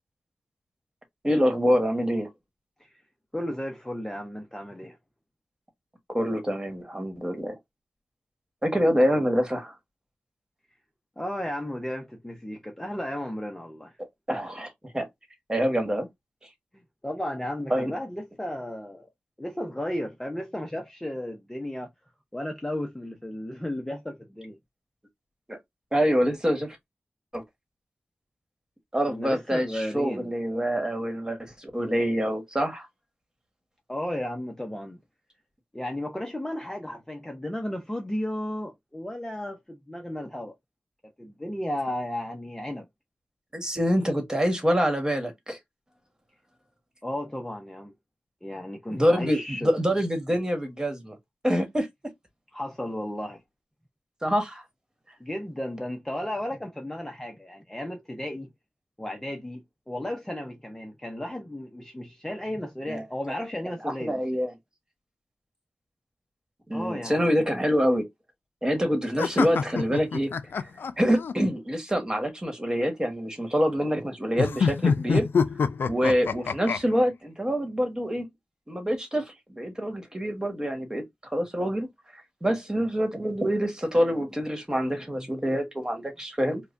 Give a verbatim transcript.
ايه الاخبار؟ عامل ايه؟ كله زي الفل يا عم، انت عامل ايه؟ كله تمام الحمد لله. فاكر ياض ايام المدرسه؟ اه يا عم، ودي ايام تتنسي؟ دي كانت احلى ايام عمرنا والله. ايام جامده أوي. طبعا يا عم، كان طيب. الواحد لسه لسه صغير، فاهم؟ لسه ما شافش الدنيا ولا اتلوث من اللي في ال- من اللي بيحصل في الدنيا. ايوه لسه شايف القرف كنا بقى بتاع لسه صغيرين. الشغل بقى والمسؤوليه وصح. اه يا عم طبعا. يعني ما كناش في دماغنا حاجه، حرفيا كانت دماغنا فاضيه، ولا في دماغنا الهوا. كانت الدنيا يعني عنب. بس ان انت كنت عايش ولا على بالك. اه طبعا يا عم. يعني كنت ضارب عايش. ض- ضارب الدنيا بالجزمه. حصل والله. صح. جدا، ده انت ولا ولا كان في دماغنا حاجه، يعني ايام ابتدائي واعدادي والله وثانوي كمان كان الواحد م- مش مش شايل اي مسؤوليه، هو ما يعرفش يعني ايه كان مسؤوليه احلى اصلا. ايام. اه أمم، يا عم. ثانوي ده كان حلو قوي. يعني انت كنت في نفس الوقت خلي بالك ايه. لسه ما عليكش مسؤوليات، يعني مش مطالب منك مسؤوليات بشكل كبير. و... وفي نفس الوقت انت بقى برضو ايه، ما بقتش طفل، بقيت راجل كبير برضو، يعني بقيت خلاص راجل. بس في نفس الوقت برضو ايه، لسه طالب وبتدرس وما عندكش مسؤوليات وما عندكش فاهم.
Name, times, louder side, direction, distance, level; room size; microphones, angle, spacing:
voice 1, 1.2-2.3 6.1-7.6 8.6-9.7 14.3-15.1 15.5-16.1 17.7-17.9 25.5-25.6 25.9-26.8 27.3-27.4 28.9-32.9 43.5-45.6 48.9-51.2 51.4-51.9 54.2-54.6 62.9-63.0 63.8-64.5 66.7-68.1 68.6-70.3 70.6-70.7 71.0-75.3 75.8-78.3 78.7-81.9 82.4-86.6, equal, 20° right, 1.4 m, -26 dB
voice 2, 3.3-5.0 11.2-13.9 16.7-19.1 19.4-21.9 22.3-24.6 29.1-30.3 33.9-35.0 35.7-40.5 41.0-42.9 47.0-47.9 48.4-49.8 52.5-53.4 55.2-58.5 59.0-64.2 66.7-67.3, left 1 dB, 10° left, 0.6 m, -34 dB
sound 1, 69.2-71.4 74.4-76.8, left 5 dB, 90° left, 0.3 m, -26 dB
4.8 x 2.2 x 2.5 m
wide cardioid pair, 75°, 4 cm